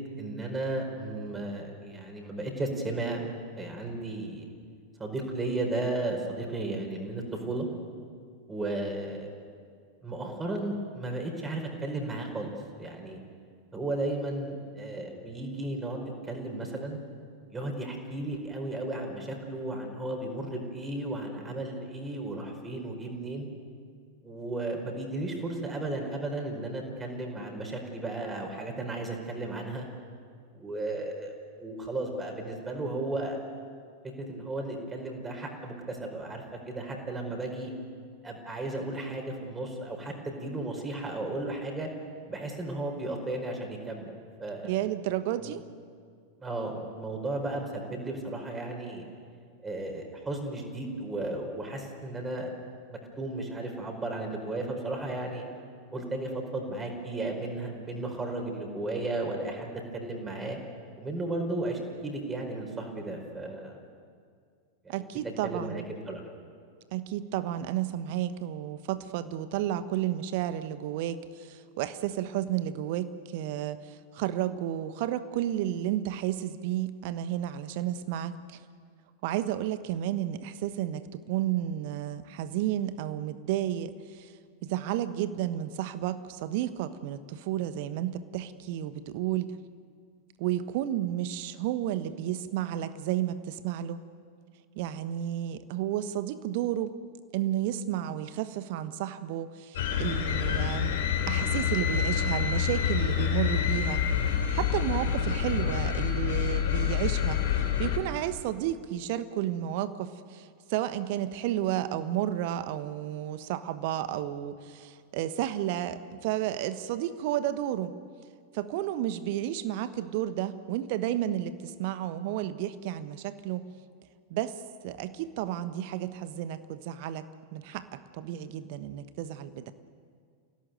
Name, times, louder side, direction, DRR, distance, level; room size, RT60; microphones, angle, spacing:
voice 1, 0.2-3.2 3.5-4.5 5.0-7.7 8.5-9.3 10.0-13.2 13.7-17.0 17.5-23.5 24.2-29.9 30.5-31.3 31.6-33.4 34.2-37.7 38.2-41.9 42.3-44.1 44.4-44.7 45.4-45.6 46.4-49.1 49.6-52.5 52.9-55.4 55.9-60.6 61.0-63.8 64.8-65.1 65.4-66.2, right 2 dB, 15° right, 2 dB, 4.9 m, -34 dB
voice 2, 44.6-45.6 64.9-65.8 66.9-78.6 79.2-84.3 84.6-89.5 90.4-94.0 94.7-96.9 97.3-100.9 101.3-104.0 104.5-107.4 107.8-117.9 118.5-123.7 124.3-124.6 124.8-129.7, right 12 dB, 50° right, 12 dB, 1.3 m, -32 dB
sound 1, 99.7-108.0, left 8 dB, 55° left, 3.7 m, -27 dB
28.0 x 17.5 x 9.4 m, 2.1 s
figure-of-eight pair, 90°, 0 cm